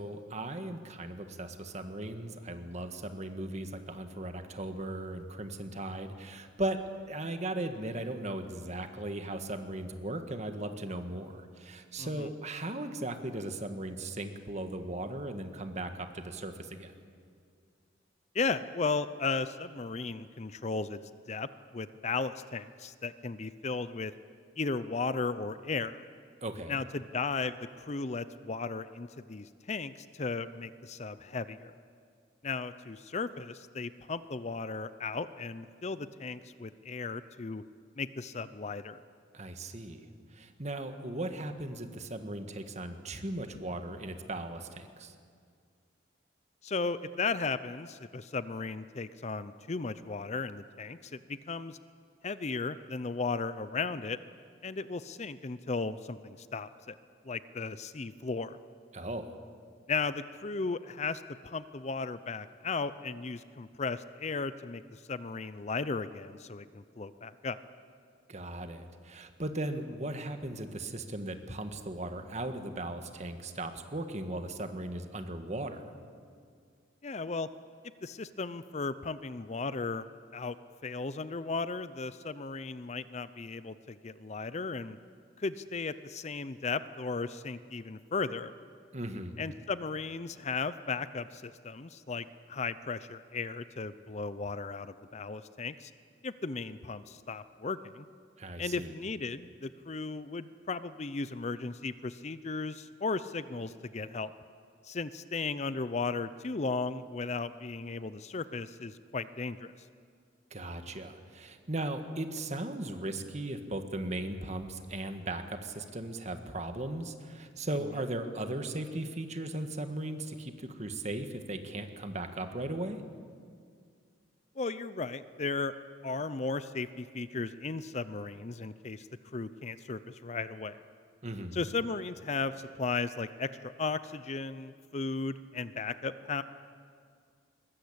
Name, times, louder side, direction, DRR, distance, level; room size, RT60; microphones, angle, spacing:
voice 1, 0.0-6.8 7.1-16.9 26.4-26.7 39.3-40.0 40.3-45.2 58.9-59.3 68.3-75.9 88.9-89.3 98.4-98.9 110.5-123.0 131.2-131.6, right 1 dB, 35° right, 7 dB, 1.7 m, -37 dB
voice 2, 12.0-12.3 18.3-21.0 21.3-24.1 24.6-26.0 26.7-31.7 32.4-37.6 38.0-39.0 46.6-51.8 52.2-54.2 54.6-56.9 57.2-58.6 59.9-67.6 77.0-77.5 78.0-80.1 80.3-80.6 80.8-85.0 85.4-88.5 89.4-95.9 96.2-98.0 98.6-104.3 104.8-109.7 124.6-125.7 126.0-130.8 131.5-136.4, left 4 dB, 35° left, 14 dB, 0.6 m, -35 dB
21.0 x 21.0 x 8.6 m, 2.1 s
head